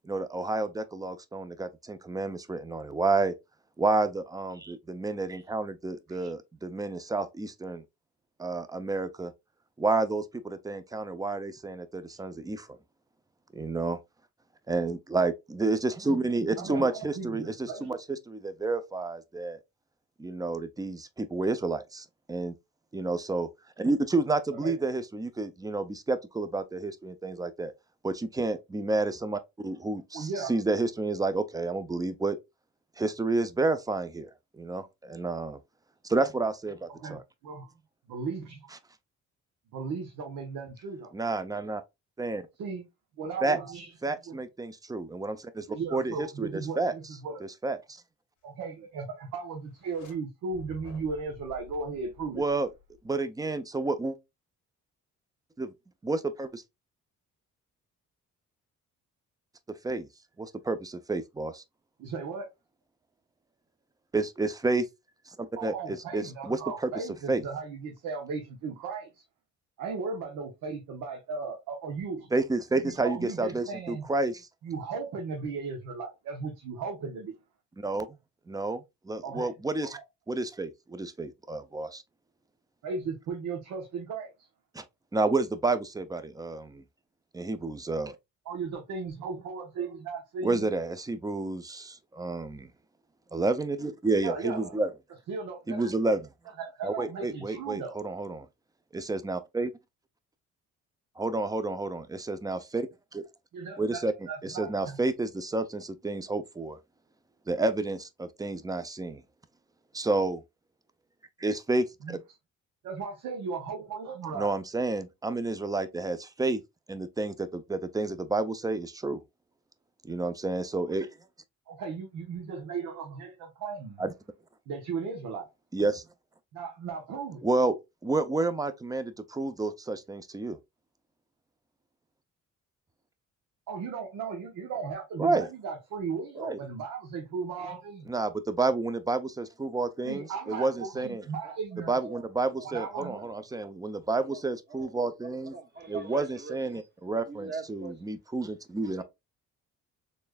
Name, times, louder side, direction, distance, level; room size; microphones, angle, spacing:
voice 1, 0.0-3.3 3.8-7.8 8.4-9.3 9.8-12.8 13.5-14.0 14.7-19.6 20.2-22.5 22.9-23.5 23.8-27.7 28.0-32.4 33.0-35.6 36.0-37.2 41.1-41.8 42.2-42.4 43.4-43.6 44.0-46.9 47.4-48.0 52.3-52.7 53.0-54.2 55.6-55.7 56.0-56.6 59.7-60.1 60.4-61.6 64.1-64.9 65.3-67.4 72.3-74.5 77.8-78.2 78.5-80.0 80.3-82.0 84.7-84.8 85.1-86.8 87.3-88.2 90.4-92.7 93.3-94.9 95.7-96.3 96.8-98.5 98.9-99.7 101.2-103.2 103.8-104.1 104.4-106.8 107.5-109.2 109.9-110.4 111.4-112.2 114.3-116.6 116.9-119.2 120.1-121.1 124.0-124.1 125.7-126.0 127.4-127.8 128.0-130.6 135.2-135.5 136.4-136.6 138.1-141.2 141.8-145.5 145.9-149.0, right 3 dB, 10° right, 0.5 m, -30 dB
voice 2, 16.6-18.0 24.6-24.8 30.1-30.5 37.0-37.7 38.1-38.7 39.7-41.1 42.6-42.8 43.2-44.4 45.7-47.4 48.4-52.4 62.0-62.5 65.6-69.2 69.8-72.3 72.7-74.1 74.6-77.3 79.2-79.5 80.0-80.1 82.8-84.3 88.5-90.7 94.2-94.8 95.3-95.9 96.6-98.0 103.5-105.0 112.0-112.2 112.8-114.5 121.7-124.0 124.7-125.5 126.5-127.4 133.7-138.1 140.0-142.0 142.6-143.2, right 5 dB, 80° right, 1.0 m, -36 dB
sound 1, 49.7-50.2 50.5-53.1, left 4 dB, 90° left, 1.2 m, -50 dB
voice 3, 142.0-143.7 144.2-144.4 144.7-146.8 147.1-148.1 149.0-149.1, right 5 dB, 35° right, 1.2 m, -43 dB
4.3 x 3.3 x 2.3 m
cardioid pair, 90°, 30 cm